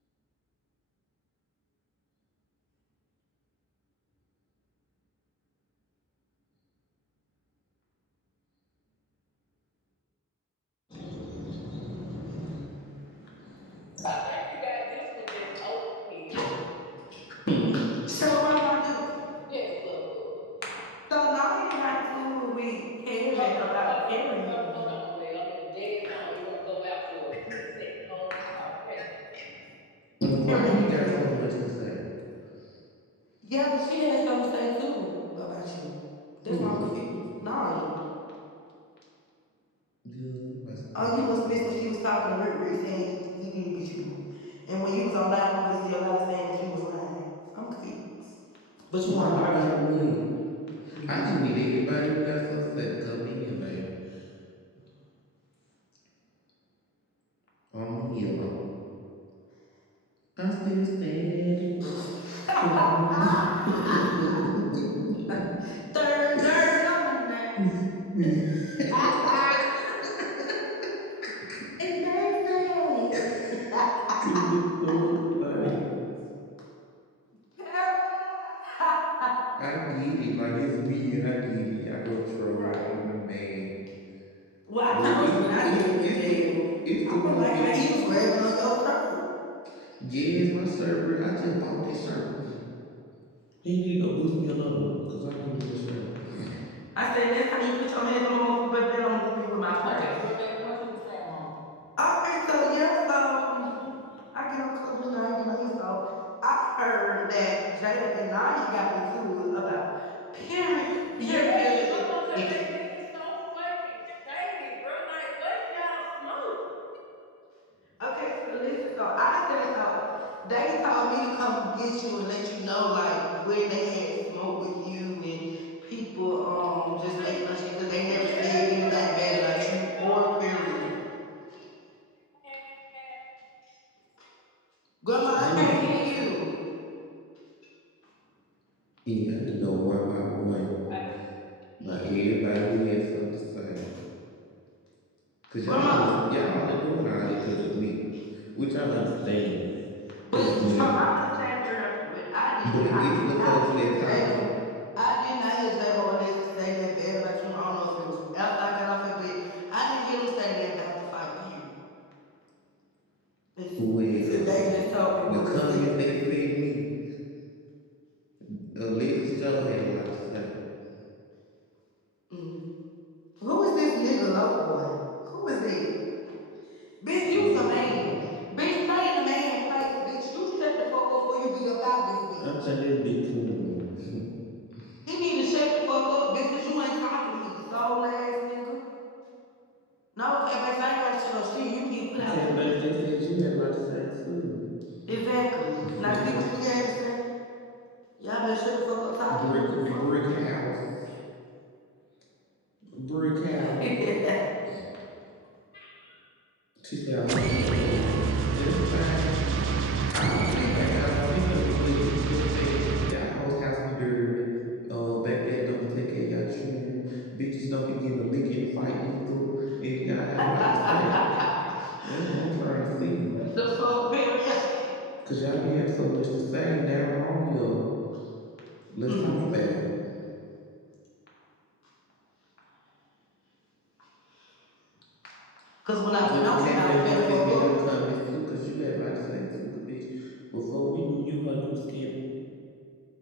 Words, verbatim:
So I think you got this one that's open here. So what am I doing? Yes, look, look. So now you got food with Kevin about Kevin. Hold on, hold on, wait. I'm in dead zone. We're gonna go out for a quick second. Hold on, stop, okay? Right, you got so much to say. Yeah, but she has something to say too about you. That's why I'm confused. Nadia. Good. Oh, you must miss when she was talking to Rick Rick saying he, he did get you. And when you was on live, we could see a lot of saying that you was lying. I'm confused. But you want to argue about what? I just need everybody who got something to say to come in, baby. On yellow. I'm still standing. Third, third on my neck. It's Thursday. So funny. I get it. Like, it's weird. I get it. I go troll. Right. I be mad. Well, I told you when I did it was bad. It's I feel like how you was grabbing on your shirt. Yes, my shirt. I just bought that shirt from him. He need to go boost me another one, because I need that shirt. I said, next time you put your hands on my motherfucker, but then I'm with my purse. Okay, Rebecca, what you was saying, Mama? Okay, so yeah, so I get on Clubhouse now, you know, so I heard that Jada and Nadia got into it about period. Yes, because they being so fucking shady, bro. Like, what's y'all smoke? Okay, so listen, so I said, so they told me to come get you and let you know, like, when they had smoke with you and people um just making us shit because they never said anything bad about you or period. Grandma, I can't hear you. Yeah, I can go one by one. Like everybody who has something to say. Because y'all, y'all only doing all this because of me. Which I understand. But I'm the same girl. But I did but it's the folks that talking. I did not hear J-Bo and they say that bad about you. I don't know if it was after I got off it, but I didn't hear them say that about the fight, period. It's, well, they just told me. The comments they fed me. Alexis Joe had a lot to say. Mm. Who is this nigga low boy? Who is it? Bitch, you the man. Bitch, play in the man place. Bitch, you shut the fuck up before you be about this bitch. I'm telling you, big cool. He need to shut the fuck up, bitch, because you ain't talking to me, soul ass nigga. No, okay, bitch, I ain't got to show shit. You keep putting out. Yeah, but they said you had a lot to say too. Exactly. Now, see what you got to say? Y'all better shut the fuck up talking. Brick, brick house. Brick house. She said, I'm just fine. I don't think that house, that whole house be dirty. Uh, back there don't take care of y'all children. Bitches don't be getting a lick in the fight either. And y'all have a lot to say. That's what I'm trying to see. The fuck, period. Because y'all be having so much to say. That wrong, yo. Let's mm-hmm. talk about it. Because when I went on here, I felt for her. Because you had a lot to say too, bitch. Before we knew you, her new skin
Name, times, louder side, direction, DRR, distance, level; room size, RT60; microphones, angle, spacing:
voice 1, 10.9-12.7 13.4-15.8 16.1-16.4 19.5-20.4 23.3-29.0 32.4-32.5 99.8-101.5 104.1-104.3 111.2-116.6 127.1-127.4 128.1-130.2 130.5-130.9 132.4-133.2 135.8-136.0 136.5-136.6 140.9-141.0, left 1 dB, 20° left, -7 dB, 1.6 m, -33 dB
voice 2, 12.2-13.8 15.3-15.4 17.1-17.8 18.1-18.2 19.2-19.4 20.7-20.8 26.0-26.2 27.5-27.6 29.3-29.6 30.2-32.0 36.5-36.8 40.0-41.2 49.0-50.2 50.8-53.9 57.7-58.5 60.4-61.9 62.2-62.3 62.6-63.3 63.7-65.2 66.4-66.7 67.6-67.8 68.1-68.4 68.8-68.9 69.5-69.6 70.0-70.9 71.2-71.7 73.1-73.7 74.2-75.8 79.6-83.7 84.9-85.4 85.6-87.7 89.6-92.6 93.6-96.6 135.4-135.7 139.1-140.7 141.8-143.9 145.5-148.0 148.6-149.7 150.3-150.9 152.6-154.5 163.8-164.7 165.3-166.9 168.5-170.5 177.4-177.6 177.8-178.2 182.4-184.2 192.2-194.6 195.1-195.2 195.8-196.3 199.3-199.6 199.9-200.7 202.9-203.8 204.7-204.9 207.1-209.3 209.7-209.8 210.1-214.5 214.9-221.1 222.0-223.4 225.3-227.9 228.9-230.1 236.2-242.1, equal, 45° left, -5 dB, 1.7 m, -28 dB
voice 3, 18.1-19.3 21.1-24.6 30.5-31.5 33.4-36.0 36.4-37.9 40.9-47.3 47.5-48.0 48.9-49.7 50.9-51.1 61.8-64.4 65.3-65.4 65.6-67.6 68.7-69.6 71.8-73.2 73.7-74.2 77.6-79.3 82.5-83.1 84.7-86.5 87.1-89.2 95.5-95.6 97.0-100.1 102.0-103.9 104.3-106.0 106.4-112.0 112.3-112.5 118.0-120.0 120.4-130.9 135.0-136.5 143.8-143.9 145.6-146.2 150.3-154.4 155.0-161.7 163.6-163.7 164.1-165.4 165.7-166.0 172.3-172.6 173.4-174.9 175.3-175.9 177.0-182.5 185.1-188.8 190.2-192.7 195.1-197.2 198.2-200.0 203.8-204.4 209.9-210.1 210.6-211.0 220.4-222.4 223.2-224.9 229.1-229.7 235.8-237.6, left 1 dB, 70° left, -5 dB, 1.2 m, -27 dB
sound 1, 207.3-213.1, right 5 dB, 60° right, 0.3 m, -27 dB
8.6 x 4.5 x 4.3 m, 2.3 s
head